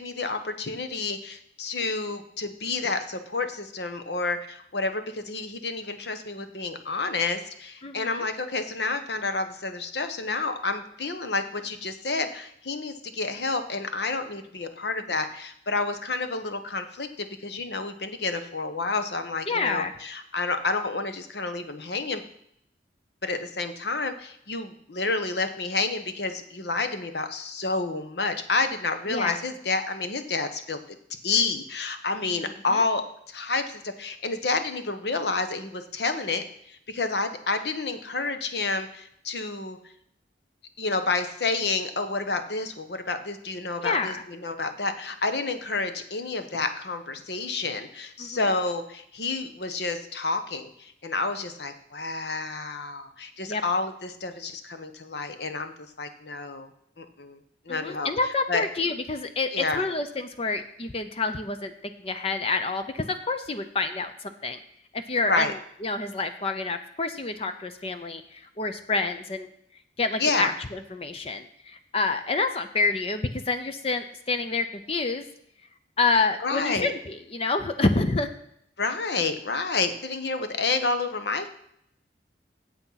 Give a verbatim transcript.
me the opportunity to to be that support system or whatever because he he didn't even trust me with being honest. And I'm Mhm. like, okay, so now I found out all this other stuff. So now I'm feeling like what you just said, he needs to get help and I don't need to be a part of that. But I was kind of a little conflicted because you know we've been together for a while. So I'm like, you know, Yeah. I don't I don't want to just kind of leave him hanging. But at the same time, you literally left me hanging because you lied to me about so much. I did not realize his Yes. dad, I mean, his dad spilled the tea. I mean, Mhm. all types of stuff. And his dad didn't even realize that he was telling it because I I didn't encourage him to, you know, by saying, "Oh, what about this? Well, what about this? Do you know about this? Yeah. Do you know about that?" I didn't encourage any of that conversation. Mhm. So he was just talking, and I was just like, wow, just Yep. all of this stuff is just coming to light. And I'm just like, no, mm-mm, no, Mhm, no. and that's But unfair to you because it it's one yeah, of those things where you can tell he wasn't thinking ahead at all because of course he would find out something. If you're right. in, you know, his life long enough, of course he would talk to his family or his friends and get, like, the Yeah, actual information. Uh, and that's not fair to you because then you're stan standing there confused, uh, when you right, shouldn't be, you know? right, right. Sitting here with egg all over my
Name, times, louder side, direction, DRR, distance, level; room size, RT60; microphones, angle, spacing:
voice 1, 0.0-22.2 23.2-30.8 31.2-39.8 40.8-55.7 56.0-56.7 57.0-57.4 57.7-58.1 58.5-58.6 59.5-59.8 65.3-65.5 70.2-70.5 76.4-76.9 78.8-81.5, left 3 dB, 65° left, 9 dB, 1.0 m, -29 dB
voice 2, 7.8-8.2 19.5-19.9 29.1-29.4 32.3-32.5 32.7-32.8 43.8-44.2 48.2-48.4 53.5-53.6 57.7-64.6 64.9-65.5 65.8-69.5 70.0-75.2 76.0-78.3, left 3 dB, 35° left, 8 dB, 0.6 m, -28 dB
8.4 x 7.9 x 5.7 m, 0.70 s
head